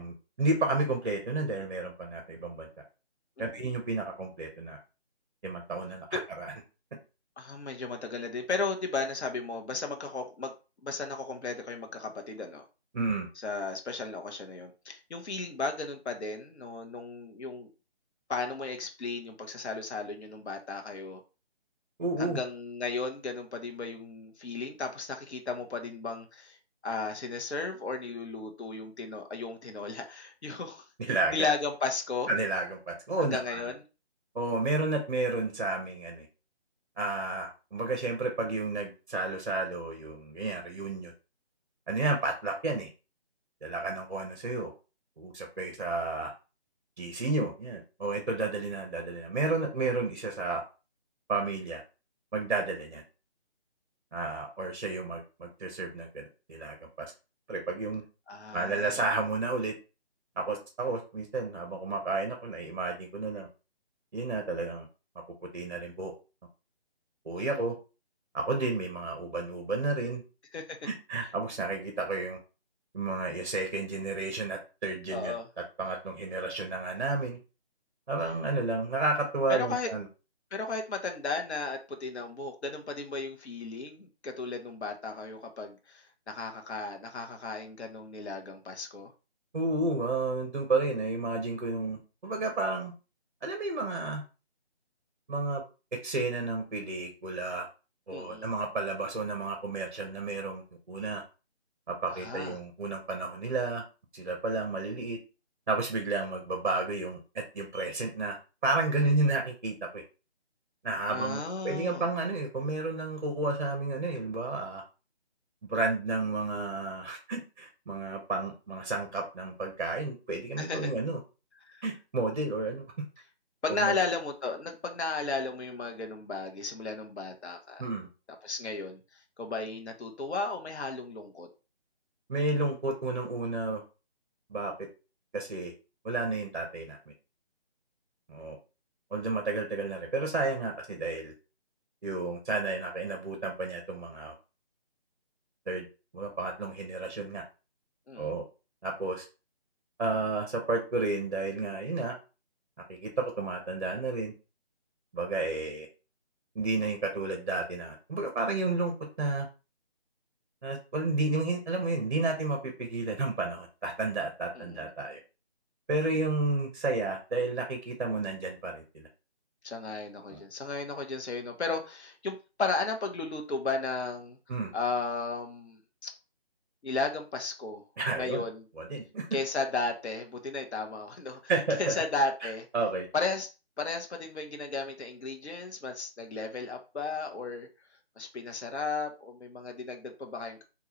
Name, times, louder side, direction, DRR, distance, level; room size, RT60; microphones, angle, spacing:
voice 1, 0.0-2.7 3.4-4.8 5.4-6.5 12.9-13.3 22.0-22.4 31.0-31.5 32.3-33.6 34.3-36.3 37.0-41.1 41.9-42.9 43.6-44.7 45.2-46.3 47.0-50.6 51.3-51.8 52.3-53.0 54.1-57.1 57.5-58.0 58.5-59.7 60.4-63.5 64.1-64.9 65.5-66.1 67.2-67.7 68.3-70.2 70.8-72.4 72.9-75.3 75.8-77.4 78.1-80.1 89.5-92.9 93.4-94.2 95.3-95.6 96.0-97.7 98.1-101.2 101.9-103.8 104.1-105.2 105.7-108.4 108.6-110.0 110.8-114.8 115.7-121.2 121.8-122.8 123.7-124.0 127.8-128.1 132.3-133.8 134.5-134.9 135.3-135.7 136.0-137.1 138.3-138.6 139.1-141.3 142.0-144.3 145.7-145.9 146.1-147.4 148.2-148.4 148.8-149.2 150.0-152.1 152.9-154.3 155.1-155.9 156.5-159.5 160.6-165.2 165.9-169.1 170.3-170.4 174.5-174.7 178.0-178.4 178.8-179.3 181.5-181.9 182.7-183.1, right 3 dB, 50° right, 3 dB, 0.9 m, -31 dB
voice 2, 7.4-10.5 10.8-12.7 13.4-17.7 18.3-21.2 22.2-26.6 26.8-32.3 33.2-33.8 58.3-59.0 67.4-67.7 70.5-70.8 75.1-75.4 79.5-79.9 80.5-89.1 98.1-98.5 102.1-102.6 111.1-112.1 120.6-120.9 121.6-121.8 123.6-127.8 128.4-131.5 148.1-148.4 164.5-164.9 169.6-174.4 174.7-176.1 176.8-177.8 178.1-178.6 179.3-181.5 181.8-182.6 183.1-183.5 183.8-187.7 188.2-190.6, left 3 dB, 85° left, 4 dB, 0.9 m, -35 dB
3.8 x 2.3 x 2.9 m, 0.32 s
figure-of-eight pair, 165°, 33 cm